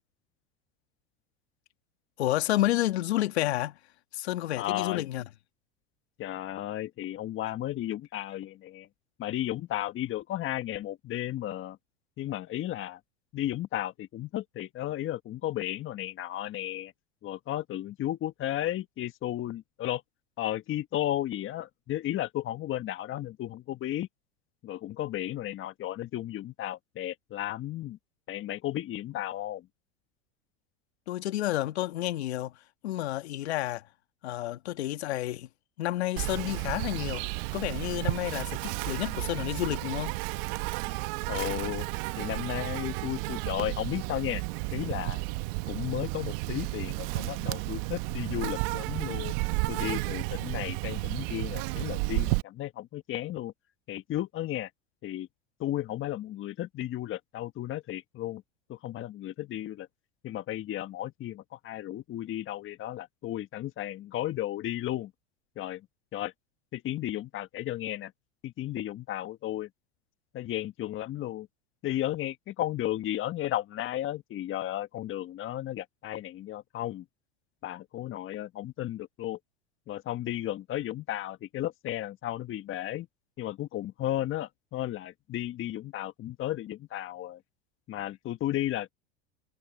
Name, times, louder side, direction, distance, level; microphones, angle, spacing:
voice 1, 2.2-3.8 4.1-5.3 31.1-32.5 32.8-33.8 34.2-35.5 35.8-37.2 37.5-40.1, left 15 dB, 80° left, 2.0 m, -30 dB
voice 2, 4.6-5.0 6.2-8.9 9.2-11.8 12.2-13.0 13.3-16.9 17.2-20.0 20.4-24.1 24.6-28.0 28.3-29.7 41.3-41.9 42.2-44.4 44.7-45.2 45.7-49.3 49.7-53.5 53.9-54.7 55.0-55.3 55.6-58.4 58.7-59.9 60.2-65.1 65.5-65.9 66.1-66.3 66.7-68.1 68.4-69.7 70.3-71.5 71.8-77.0 77.6-79.4 79.9-83.1 83.4-87.4 87.9-88.9, left 13 dB, 40° left, 1.6 m, -34 dB
Insect, 36.2-52.4, right 25 dB, 60° right, 1.4 m, -32 dB
hypercardioid pair, 100°, 32 cm